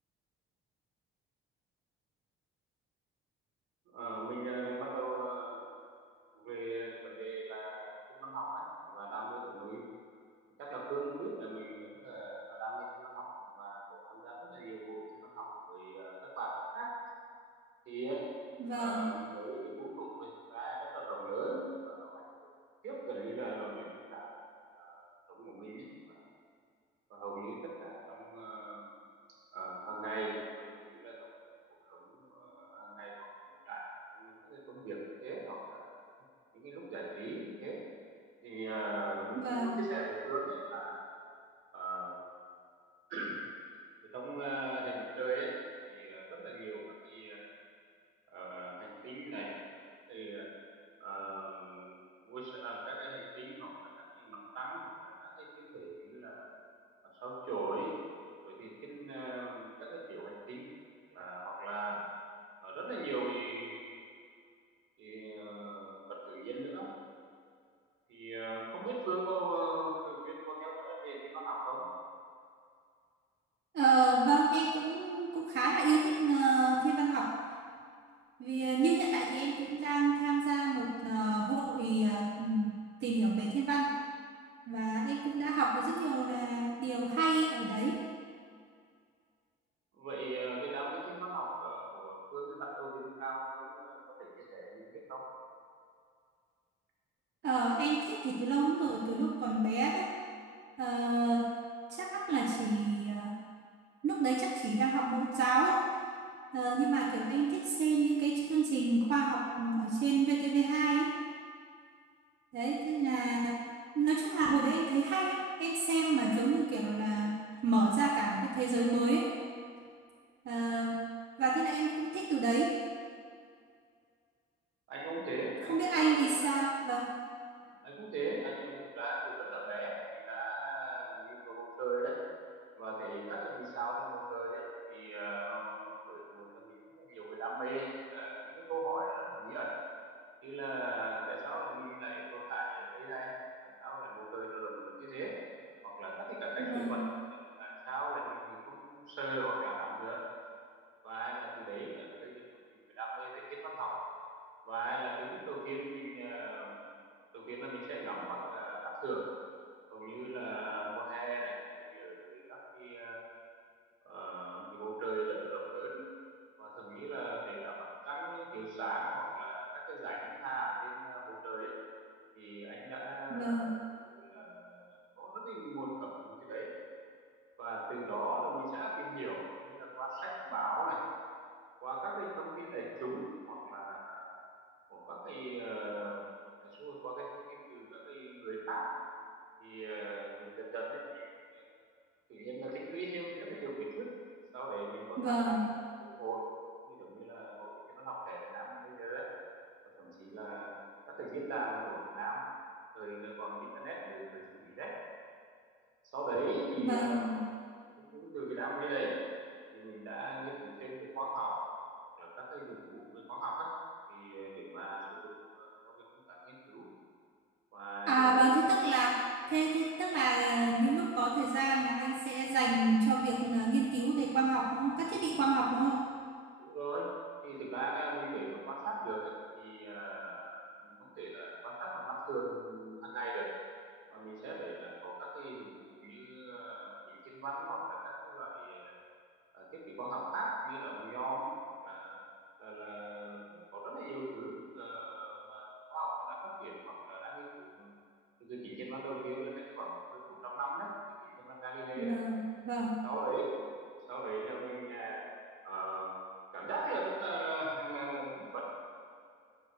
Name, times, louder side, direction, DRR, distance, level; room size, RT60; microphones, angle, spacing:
voice 1, 3.9-5.6 6.4-9.9 10.6-13.3 13.5-17.0 17.9-18.4 18.8-22.2 22.8-24.3 24.7-25.0 25.3-26.2 27.1-28.9 29.5-31.3 31.8-33.3 33.7-33.9 34.1-35.9 36.5-37.8 38.4-41.0 41.7-42.2 43.1-43.4 44.0-45.6 45.9-47.5 48.3-49.5 50.1-50.5 51.0-52.0 52.2-56.5 57.2-58.0 58.4-60.6 61.1-62.1 62.6-64.0 65.0-66.9 68.1-71.9 90.0-95.2 124.9-126.6 127.8-132.2 132.8-139.8 140.4-143.3 143.6-145.3 145.8-150.2 151.0-152.4 153.0-154.0 154.6-156.9 157.3-159.3 159.9-161.6 161.9-163.2 164.0-166.1 166.6-171.7 172.3-173.8 174.2-176.7 177.6-181.0 181.8-184.4 184.9-186.3 186.6-189.0 189.6-191.6 192.3-194.1 194.5-195.7 196.0-196.5 196.9-199.3 200.0-200.7 201.1-202.4 202.9-204.9 206.1-207.3 208.0-209.2 209.7-211.6 212.2-213.7 214.1-216.9 217.7-218.6 226.6-227.2 227.4-233.5 234.1-239.0 239.5-241.5 241.8-242.2 242.6-247.9 248.4-250.0 250.3-250.9 251.2-252.2 253.0-253.6 254.1-255.2 255.6-256.1 256.5-258.6, right 2 dB, 85° right, -2 dB, 1.8 m, -40 dB
voice 2, 18.6-19.1 39.4-39.8 73.7-77.3 78.4-82.7 83.0-83.9 84.7-88.0 97.4-100.1 100.8-101.4 101.9-103.4 104.0-105.8 106.5-111.1 112.5-113.6 113.9-119.3 120.4-121.0 121.4-122.7 125.7-127.1 146.6-147.0 173.3-173.7 195.2-195.7 206.8-207.5 218.1-226.0 252.0-253.0, right 3 dB, 60° right, -2 dB, 0.9 m, -30 dB
6.2 x 5.2 x 6.3 m, 2.1 s
cardioid pair, 90°, 20 cm